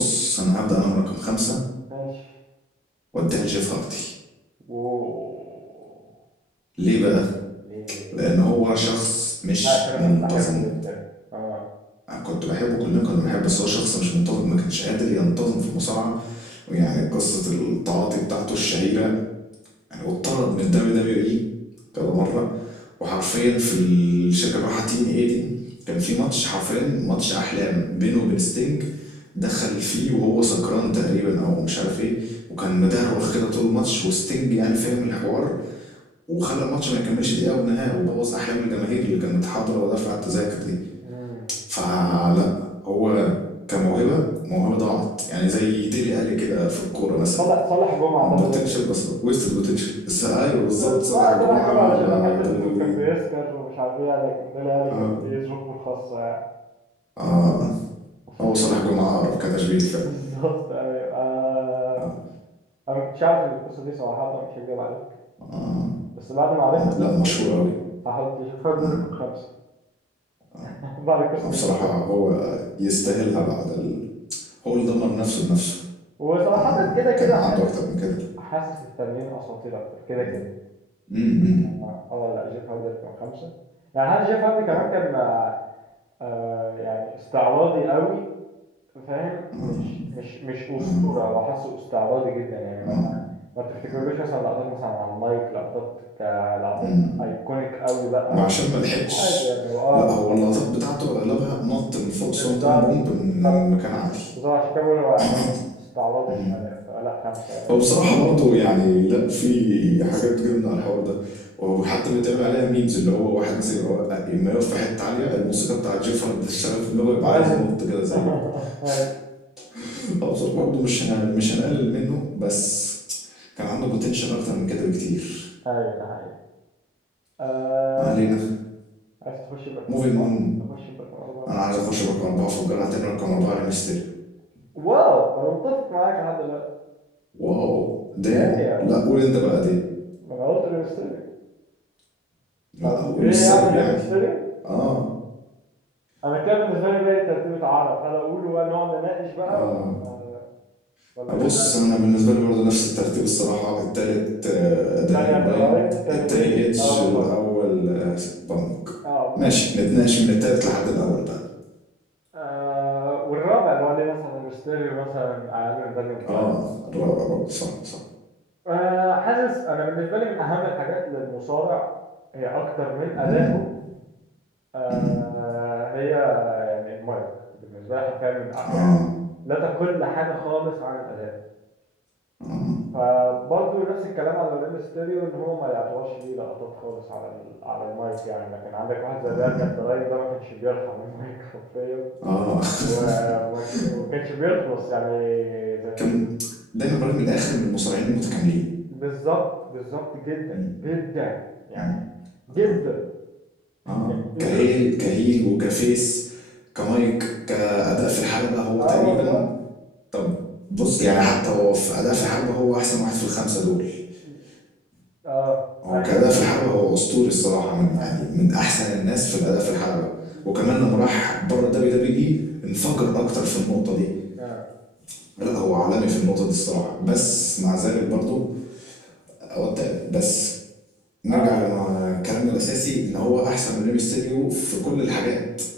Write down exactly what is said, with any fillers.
بص انا هبدأ انا رقم خمسة ماشي. واديها جيف هاردي. اوه. ليه بقى؟ ليه؟ لان هو شخص مش منتظم. اه انا كنت بحبه، كلنا كنا بنحبه، بس هو شخص مش منتظم، ما كانش قادر ينتظم في المصارعة. ويعني قصة التعاطي بتاعته الشهيرة، يعني واتطرد من دبليو دبليو اي كذا مرة. وحرفيا في الشركة بتاعت تي ان اي دي كان في ماتش، حرفيا ماتش احلام بينه وبين ستينج، دخل فيه وهو سكران تقريبا او مش عارف ايه، وكان مدهور كده طول الماتش، وستينج يعني فاهم الحوار، وخلى الماتش ما يكملش دقيقة ونهاية، وبوظ احلام الجماهير اللي كانت حاضرة ودافعة التذاكر دي. فلا هو كموهبة موهبة ضاعت، يعني زي ديلي قال كده في الكورة مثلا، صالح صالح جمعة ده بوتنشال، بس ويست بوتنشال. بس ايوه بالظبط صالح جمعة كان بيسكر ومش عارف ايه، لكن ديلي قال كان ايه ظروفه الخاصة يعني. اه هو صالح جمعة اقرب كتشبيه فعلا. بالظبط ايوه. انا ما كنتش عارف القصة دي صراحة، مش هكدب عليك. اه بس بعد ما عرفت لا مشهور قوي. هحط جيف هاردي رقم خمسة. بعد القصة بصراحة هو يستاهلها بعد ال... هو اللي دمر نفسه بنفسه. وصراحة كده كده عنده أكتر من كده. حاسس التانيين أساطير أكتر كده كده. امم اه لا جيف هاردي رقم خمسة. يعني هل جيف هاردي كمان كان آه يعني استعراضي قوي، فاهم؟ مش مش مش أسطورة، هو حاسه استعراضي جدا يعني. ما تفتكروش مثلا لقطات مثلا على المايك، لقطات لقطات ايكونيك قوي بقى عشان ما لحقش. لا هو اللقطات بتاعته اغلبها نط من فوق صوت بومب من مكان عالي. بالظبط عشان كده بقول هو استعراضي شويه. فلا خمسه هو بصراحه برضه يعني لا في حاجات جامده على الحوار ده، وحتى بيتعمل عليها ميمز، اللي هو واحد مثلا لما يقف في حته عاليه الموسيقى بتاعت جيف هاردي تشتغل في اللي هو يبقى عايز ينط كده زي اه بصراحه برضه مش مش هنقلل منه، بس كان عنده بوتنشال اكتر من كده بكتير. ايوه ده حقيقي. آه علينا عايز تخش بقى موفينج اون. تخش بقى انا عايز اخش بقى اربعه، فجرها تاني رقم اربعه ريمستيريو. واو انا متفق معاك لحد دلوقتي. واو ده لا قول انت بقى دي. ما انا قلت ريمستيريو. لا قول السبب يعني. اه انا كان بالنسبه لي بقى ترتيب اتعرف، انا اقوله ونقعد نناقش بقى. اه بص انا بالنسبه لي برضه نفس الترتيب الصراحه. التالت دانيال براين، التاني ايدج، الاول بانك. ماشي نتناقش من التالت لحد الاول بقى. آه والرابع اللي هو ليه مثلا ميستيريو مثلا اقل من دانيال براين. اه الرابع برضه صح صح. آه حاسس انا بالنسبه لي من اهم الحاجات للمصارع هي اكتر من اداؤه آه هي يعني المايك. بالنسبه لي حرفيا من احسن، لا تقل حاجة خالص عن الأداء. فبرضه نفس الكلام على ريمستيريو، إن هو ما يعتبرش ليه لقطات خالص على على المايك يعني. لكن عندك واحد زي دانيال براين ده ما كانش بيرحم المايك حرفيا. اه وما كانش بيخلص يعني. كان دانيال براين من الآخر من المصارعين المتكاملين. بالظبط بالظبط جدا جدا يعني جدا. اه كهيل كهيل وكفيس كمايك كأداء في الحلبة هو تقريبا. طب بص يعني حتى هو في أداء في الحلبة هو أحسن واحد في الخمسة دول. اه هو كأداء في الحلبة هو أسطوري الصراحة، من يعني من أحسن الناس في الأداء في الحلبة. وكمان لما راح بره دبليو دبليو اي انفجر أكتر في النقطة دي. اه لا هو عالمي في النقطة دي الصراحة. بس مع ذلك برضه هو بس نرجع لكلامنا الأساسي إن هو أحسن من ريمستيريو في كل الحاجات.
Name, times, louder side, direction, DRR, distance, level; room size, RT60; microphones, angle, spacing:
voice 1, 0.0-1.6 3.1-4.1 6.8-7.3 8.1-10.6 12.1-19.2 19.9-21.4 21.9-25.5 25.9-35.9 36.3-40.8 41.5-42.5 42.8-43.4 43.7-47.4 48.2-52.9 54.9-55.2 57.2-57.7 58.4-60.1 62.0-62.1 65.5-65.9 66.7-67.7 68.8-69.0 70.5-70.7 71.4-74.0 74.6-75.8 76.5-76.7 77.2-78.2 80.1-80.3 81.1-81.7 89.5-89.9 90.8-91.1 92.8-93.2 96.8-97.2 98.3-99.4 99.9-104.3 105.2-105.4 106.3-106.5 107.7-118.3 118.9-119.0 119.6-123.0 123.3-125.5 128.0-128.5 129.9-130.5 131.5-134.0 137.4-137.9 138.2-138.5 138.8-139.8 142.8-143.9 144.6-145.1 149.5-150.0 151.3-155.7 156.1-158.7 159.4-161.4 166.3-167.9 173.2-173.5 174.9-175.2 178.7-179.1 182.4-182.8 189.3-189.7 192.2-193.2 193.6-193.9 196.0-196.3 196.7-198.7 200.5-200.7 201.7-201.9 202.6-202.7 203.9-204.1 204.4-206.5 206.7-209.4 210.1-210.4 210.7-214.0 215.8-224.2 225.4-228.5 228.7-229.0 229.5-230.5 231.2-235.5, equal, 5° right, -8 dB, 0.9 m, -22 dB
voice 2, 1.9-2.2 4.7-6.0 7.7-8.2 9.6-11.0 11.3-11.6 41.0-41.5 47.4-48.9 50.8-56.4 60.0-62.0 62.9-65.0 66.3-66.8 67.3-67.4 68.1-69.3 70.6-71.9 73.0-73.1 76.2-77.7 78.4-79.8 80.1-80.4 81.8-83.5 83.9-85.5 86.2-88.2 89.1-89.8 90.1-93.2 93.6-95.8 96.2-96.9 97.2-98.5 99.1-100.4 102.4-102.9 103.4-103.5 104.4-105.4 105.9-107.8 117.2-117.7 118.1-119.1 125.7-126.3 127.4-128.1 129.2-129.8 130.2-130.3 130.9-131.5 134.8-136.6 138.3-138.8 140.2-141.2 142.8-144.4 146.2-149.7 150.0-150.4 151.2-151.7 155.1-156.5 156.8-157.3 159.0-159.5 162.3-166.4 168.7-171.9 172.3-173.6 174.7-177.2 177.7-178.9 179.5-181.3 182.9-192.0 192.8-196.1 198.9-200.6 200.8-201.4 201.7-202.0 202.5-203.0 203.9-204.7 208.8-209.4 214.2-214.4 215.2-215.6 215.9-216.1 218.0-218.2 220.3-220.4 224.4-224.6 231.3-231.7 232.5-232.6, right 1 dB, 25° right, -1 dB, 0.3 m, -24 dB
2.9 x 2.5 x 3.9 m, 0.96 s
head